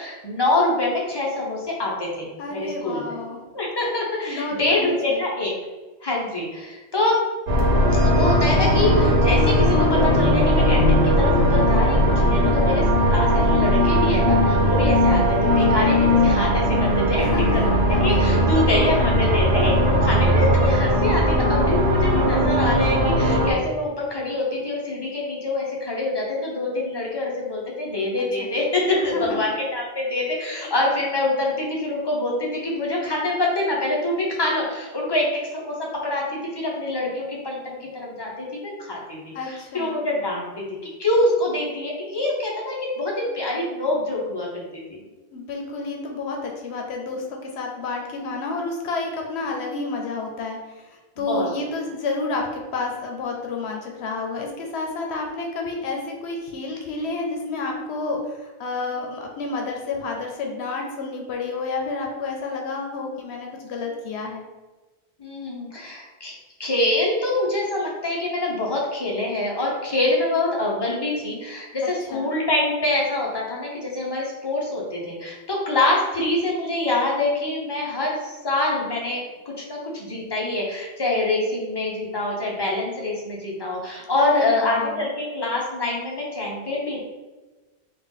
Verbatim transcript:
नौ रुपए में छह समोसे आते थे मेरे अरे स्कूल में। वाह! नौ रुपए डेढ़ में रुपए छह। का एक। हाँ जी। तो वो होता है ना कि जैसे ही किसी को पता चल गया कि मैं कैंटीन की तरफ ऊपर जा रही हूँ कुछ लेने, तो मेरे क्लास के जो लड़के भी है ना, वो भी ऐसे आते थे, भिखारी भी जैसे हाथ ऐसे करते थे, एक्टिंग करते थे कि तू गई अब हमें दे दे। एक तो खाने में इतनी हँसी आती ना, अभी भी मुझे वो नज़र आ रहा है कि कैसे मैं ऊपर खड़ी होती थी और सीढ़ी के नीचे वो ऐसे खड़े हो जाते, तो दो तीन लड़के और ऐसे बोलते थे, "दे दे, दे अच्छा। दे।" भगवान के नाम पे दे दे। और फिर मैं उतरती थी, फिर उनको बोलती थी कि मुझे खाने मत देना, पहले तुम ही खा लो। उनको एक-एक समोसा पकड़ाती थी, फिर अपनी लड़कियों की पलटन की तरफ जाती थी, मैं खाती थी। फिर अच्छा। वो मुझे डाँटती थी कि क्यों उसको देती है? ये कहते हैं ना कि बहुत ही प्यारी नोक-झोंक हुआ करती थी। बिल्कुल, ये तो बहुत अच्छी बात है दोस्तों के साथ बाँट के खाना और उसका एक अपना अलग ही मज़ा होता है। तो बहुत। ये तो ज़रूर आपके पास बहुत रोमांचक रहा होगा। इसके साथ-साथ आपने कभी ऐसे कोई खेल खेले हैं जिसमें आपको अ, अपने मदर से, फादर से डाँट सुननी पड़ी हो या फिर आपको ऐसा लगा हो कि मैंने कुछ गलत किया है? हुँ, हुँ। खे खेल तो मुझे ऐसा लगता है कि मैंने बहुत खेले हैं और खेल में बहुत अव्वल भी थी। जैसे अच्छा। स्कूल टाइम पे ऐसा होता था ना कि जैसे हमारे स्पोर्ट्स होते थे, तो क्लास थ्री से मुझे याद है कि मैं हर साल मैंने कुछ ना कुछ जीता ही है। चाहे रेसिंग में जीता हो, चाहे बैलेंस रेस में जीता हो। और अरे अ, आगे वाह! चल के क्लास नाइन में मैं चैंपियन भी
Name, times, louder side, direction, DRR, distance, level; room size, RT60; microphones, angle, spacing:
voice 1, 0.0-3.2 3.5-5.5 6.0-7.2 8.0-40.6 41.0-45.0 49.6-49.7 51.3-51.5 58.9-59.0 65.2-66.3 66.6-79.2 79.5-87.0, left 2 dB, 25° left, -3 dB, 0.7 m, -25 dB
voice 2, 2.4-3.4 4.2-5.3 17.2-18.4 28.4-28.5 29.0-29.4 39.3-40.0 45.3-64.4 71.8-72.3 84.1-85.1, left 3 dB, 85° left, 1 dB, 0.8 m, -30 dB
sound 1, 7.5-23.5, equal, 70° right, 1.1 m, -18 dB
3.4 x 2.4 x 3.6 m, 1.2 s
omnidirectional pair, 1.1 m